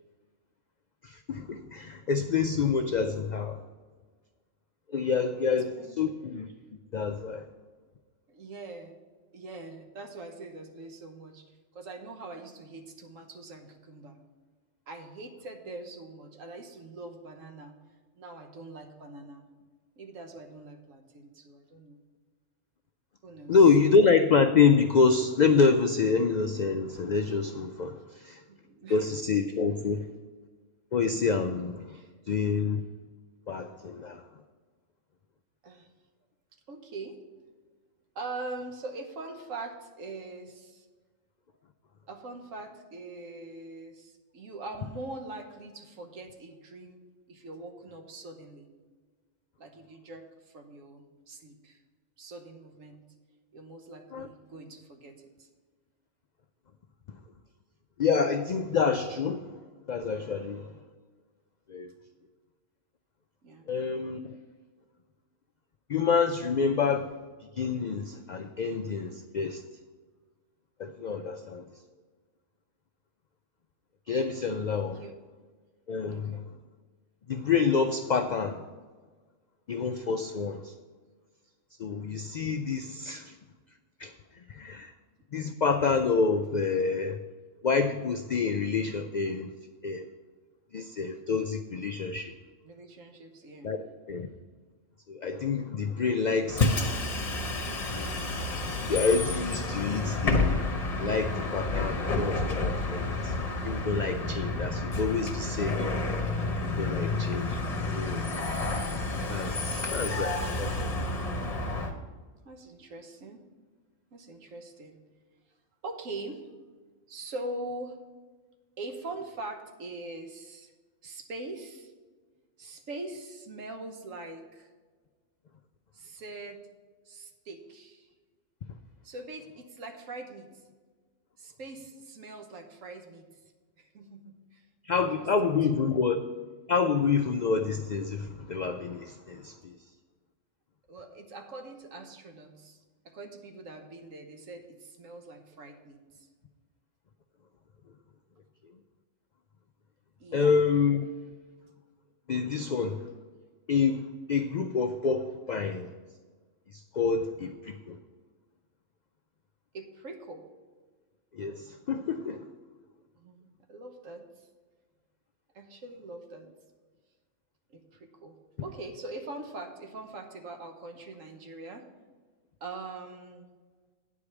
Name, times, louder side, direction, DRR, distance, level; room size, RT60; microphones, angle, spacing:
voice 1, 1.0-3.6 4.9-6.5 6.9-7.5 23.5-28.4 28.9-30.0 30.9-31.9 32.3-32.8 33.5-34.2 54.1-54.3 58.0-59.5 59.9-60.7 61.7-61.9 63.7-64.2 65.9-67.1 67.6-69.6 70.8-71.6 74.1-75.0 75.9-76.3 77.3-78.6 79.7-80.7 81.8-83.4 84.0-84.1 84.5-84.9 85.3-87.2 87.6-89.5 89.8-90.1 90.7-92.3 93.6-93.8 94.1-94.3 95.1-97.0 97.9-98.1 98.7-103.3 103.6-105.8 106.8-107.6 108.0-108.3 109.3-110.9 134.8-136.2 136.7-139.8 150.3-151.1 152.3-153.0 153.7-155.9 156.7-158.0 161.3-162.4, left 5 dB, 85° left, 8 dB, 0.4 m, -27 dB
voice 2, 5.4-6.0 8.3-9.0 9.3-14.2 14.9-17.7 18.2-19.5 20.0-22.0 23.2-23.6 28.5-29.0 31.9-32.1 35.6-35.9 36.7-37.2 38.1-40.9 42.1-47.0 47.3-48.7 49.6-51.8 52.2-53.0 53.5-55.5 63.4-63.7 74.9-75.2 76.1-76.4 92.6-93.7 106.8-107.2 112.4-113.4 114.1-115.0 115.8-116.4 117.1-118.0 118.8-120.7 121.0-121.9 122.6-124.7 125.9-126.6 127.1-128.1 129.0-130.5 131.4-133.3 133.8-134.7 135.2-135.6 140.9-142.8 143.0-146.3 150.2-150.5 159.7-160.4 163.2-164.5 165.5-166.5 167.7-168.3 168.6-171.9 172.6-173.5, right 2 dB, 85° right, 5 dB, 1.4 m, -43 dB
Bus, 96.5-111.9, left 2 dB, 35° left, 0.9 m, -30 dB
9.0 x 4.9 x 7.1 m, 1.4 s
omnidirectional pair, 1.3 m